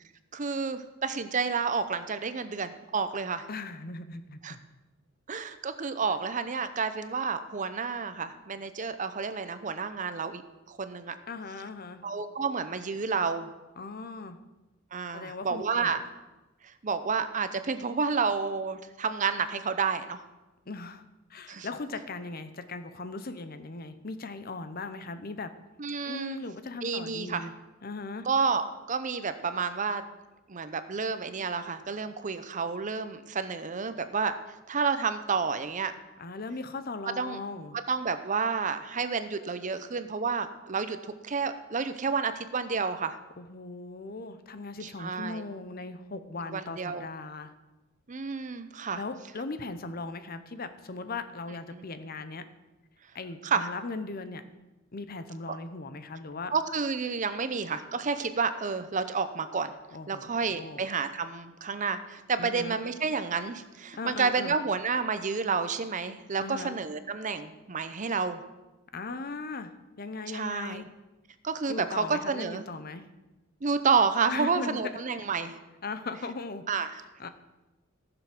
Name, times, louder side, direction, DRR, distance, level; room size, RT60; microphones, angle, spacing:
voice 1, 0.3-3.5 4.4-4.6 5.3-10.4 10.7-11.1 12.0-13.5 14.9-16.0 16.8-20.2 21.5-21.7 25.8-26.4 26.8-27.4 28.2-30.0 30.5-34.3 34.7-35.9 37.2-37.4 37.9-43.2 44.8-45.4 46.5-47.1 48.1-49.0 51.7-51.8 53.4-53.7 55.5-55.6 56.5-59.7 60.1-68.4 70.3-70.9 71.4-72.6 73.6-75.6 76.7-77.0, right 5 dB, 35° right, 11 dB, 0.7 m, -30 dB
voice 2, 3.5-4.6 11.3-12.0 13.8-14.4 15.1-16.0 20.7-21.0 21.3-25.5 26.0-27.5 27.8-28.3 36.2-37.8 43.4-47.5 48.9-52.4 53.1-54.4 54.9-56.5 59.9-60.8 62.4-62.8 63.9-64.5 66.4-66.8 68.9-70.9 71.7-73.1 74.3-74.8 75.8-76.6 76.9-77.3, left 3 dB, 45° left, 10 dB, 0.8 m, -38 dB
15.0 x 7.0 x 6.1 m, 1.1 s
head